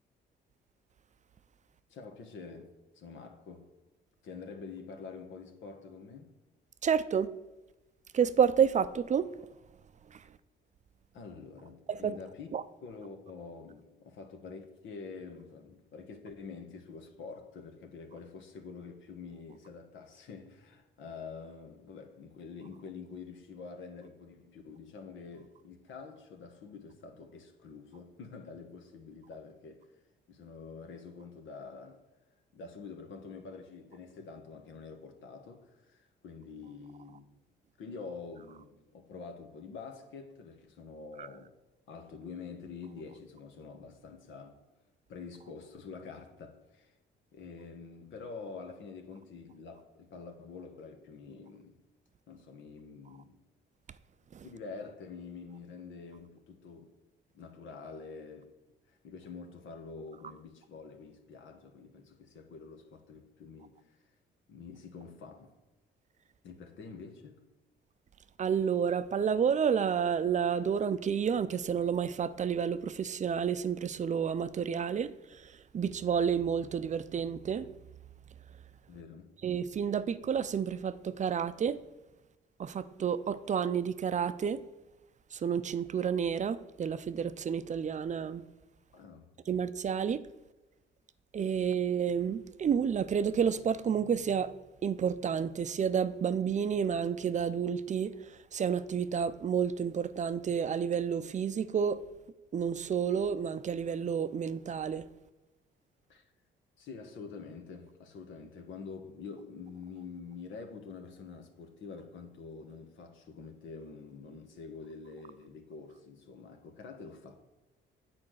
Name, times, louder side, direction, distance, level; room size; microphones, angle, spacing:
voice 1, 1.9-3.7 4.2-6.3 11.1-29.9 30.3-32.0 32.5-37.4 37.8-41.6 41.9-44.6 45.1-46.9 47.3-51.8 52.3-53.4 54.4-56.9 57.3-58.5 58.9-64.0 64.5-65.5 66.4-67.4 78.9-79.3 88.9-89.3 106.1-106.2 106.8-117.4, left 4 dB, 75° left, 1.4 m, -47 dB
voice 2, 6.8-7.3 8.1-9.3 10.1-10.2 11.9-12.2 12.5-12.6 41.2-41.3 54.3-54.4 68.4-77.7 79.4-81.8 82.6-84.6 85.3-88.4 89.5-90.2 91.3-94.5 94.8-102.0 102.5-105.1, right 7 dB, 40° right, 0.5 m, -30 dB
8.6 x 4.3 x 6.3 m
cardioid pair, 90°, 20 cm